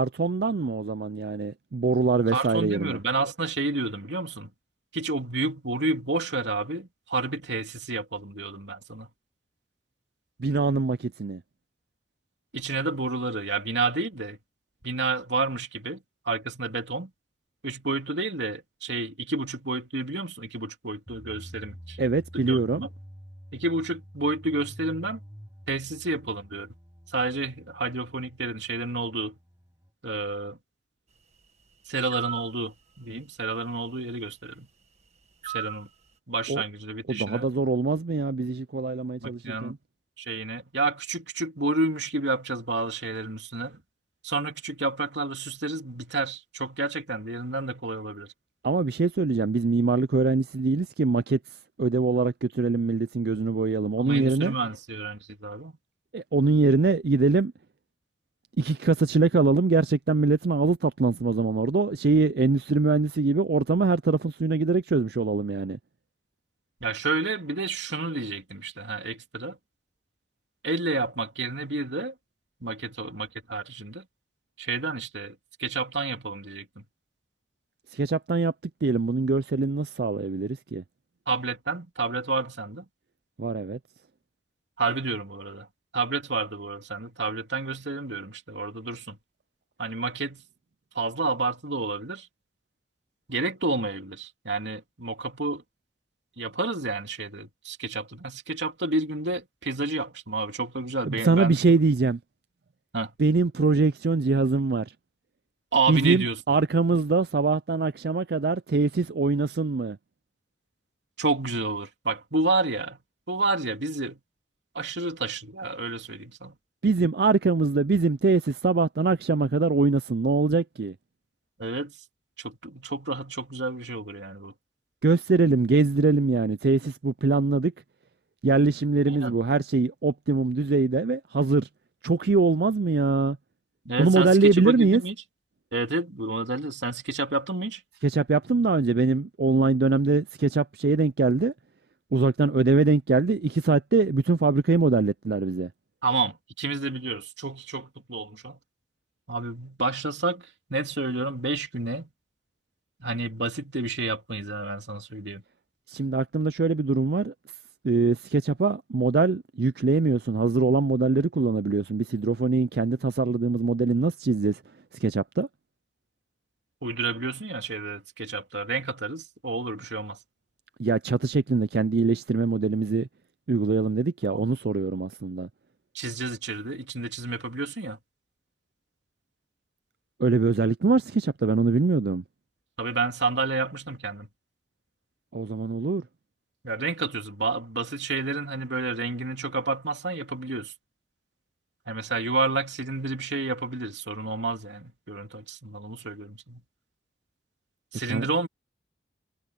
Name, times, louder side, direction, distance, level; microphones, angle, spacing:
voice 1, 0.0-3.0 10.4-11.4 22.0-22.9 36.5-36.6 37.1-39.8 48.6-51.4 51.8-54.5 56.1-57.5 58.6-65.8 77.9-78.5 78.8-80.8 83.4-83.8 101.0-102.2 103.2-104.9 105.9-110.0 116.8-120.9 125.0-127.7 128.4-131.7 132.0-133.4 134.0-135.0 138.0-141.5 142.1-145.7 155.9-157.3 157.8-164.6 165.0-165.5 170.8-173.1 173.5-175.5 180.2-182.2 185.3-186.0 198.1-198.3, right 4 dB, 60° right, 0.5 m, -23 dB
voice 2, 2.3-4.5 4.9-9.1 12.5-14.4 14.8-17.1 17.6-22.0 22.3-22.9 23.5-25.2 25.7-26.7 27.1-29.3 30.0-30.6 31.9-34.7 35.4-35.9 36.3-37.5 39.2-39.7 40.2-43.8 44.2-48.3 54.0-55.7 66.8-69.6 70.6-72.1 72.6-74.0 74.6-76.8 81.3-82.9 84.8-85.7 85.9-89.2 89.8-90.4 90.9-92.3 93.3-95.6 96.4-101.8 102.9-103.1 105.7-106.4 111.2-113.0 113.3-114.2 114.7-116.6 121.6-121.9 122.4-124.5 129.1-129.3 133.8-135.1 135.7-137.8 146.0-148.6 149.3-152.1 153.0-155.4 166.8-170.2 174.3-174.5 175.9-178.0 182.8-184.3 186.6-190.7 191.9-196.6 197.9-198.5, right 3 dB, 85° right, 3.0 m, -30 dB
sound 1, 21.1-29.9, equal, 15° right, 5.5 m, -47 dB
sound 2, 32.1-32.5 35.4-35.8, right 11 dB, 35° right, 1.7 m, -34 dB
head